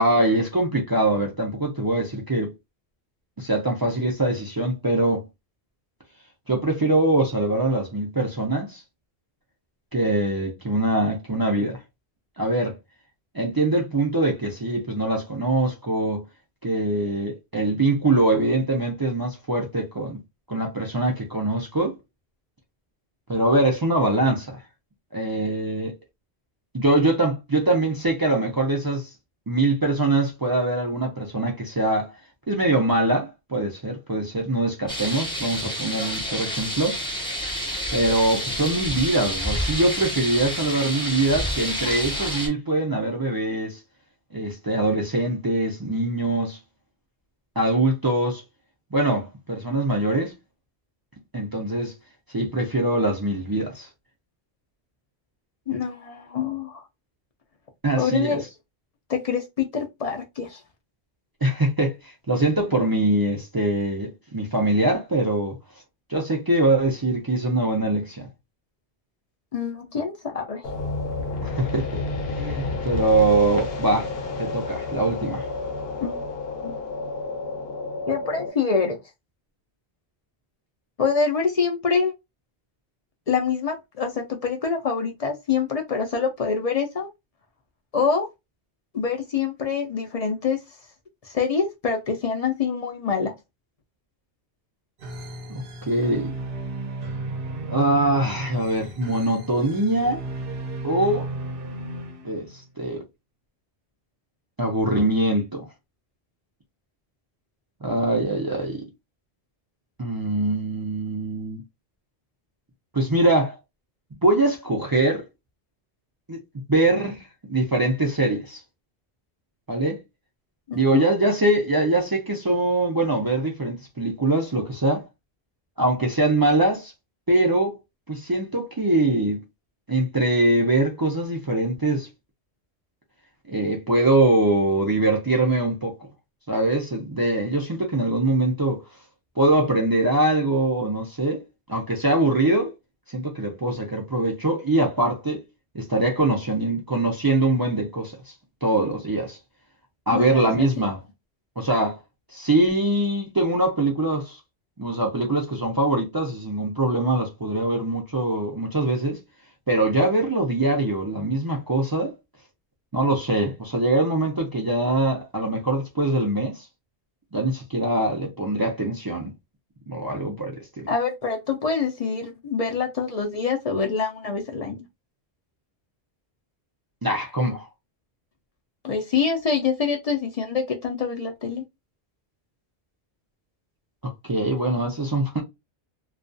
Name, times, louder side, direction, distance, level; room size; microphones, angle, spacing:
voice 1, 0.0-2.5 3.4-5.2 6.5-8.8 9.9-11.8 12.4-12.8 13.3-16.2 16.6-20.2 20.5-22.0 23.3-24.6 25.1-25.9 26.7-29.1 29.5-32.1 32.5-37.0 37.9-43.8 44.3-46.6 47.6-48.4 48.9-50.3 51.3-51.9 52.3-53.9 57.8-58.4 61.4-61.9 62.3-65.6 66.1-68.3 71.4-72.0 72.4-74.1 74.4-75.5 95.5-96.3 97.7-100.2 100.8-101.3 102.2-102.5 102.8-103.0 104.6-105.7 107.8-108.8 110.0-111.6 112.9-113.6 114.2-115.2 116.3-116.4 116.7-118.6 119.7-120.0 120.7-125.0 125.8-126.9 127.3-127.8 128.1-129.4 129.9-132.1 133.5-136.0 136.5-138.8 139.4-141.4 141.7-142.7 143.1-145.4 145.7-148.3 148.6-149.4 150.1-151.0 151.6-152.0 152.3-154.4 154.8-159.2 159.7-162.1 162.9-166.7 167.3-169.3 169.9-170.9 177.0-177.7 184.0-185.4, right 2 dB, 35° right, 0.3 m, -23 dB
movie stereo fountain, 34.9-42.5, equal, 5° left, 0.6 m, -29 dB
voice 2, 55.7-56.9 58.0-58.4 59.1-60.6 69.5-70.6 76.0-76.2 76.6-76.7 78.1-79.0 81.0-82.1 83.3-87.1 87.9-88.3 88.9-90.6 91.2-93.3 120.7-121.1 150.1-150.9 170.9-174.8 178.8-181.6, left 5 dB, 50° left, 0.4 m, -25 dB
sound 1, 70.6-78.5, left 3 dB, 65° left, 0.9 m, -30 dB
sound 2, 95.0-102.7, right 2 dB, 60° right, 0.8 m, -34 dB
2.3 x 2.2 x 2.5 m
omnidirectional pair, 1.1 m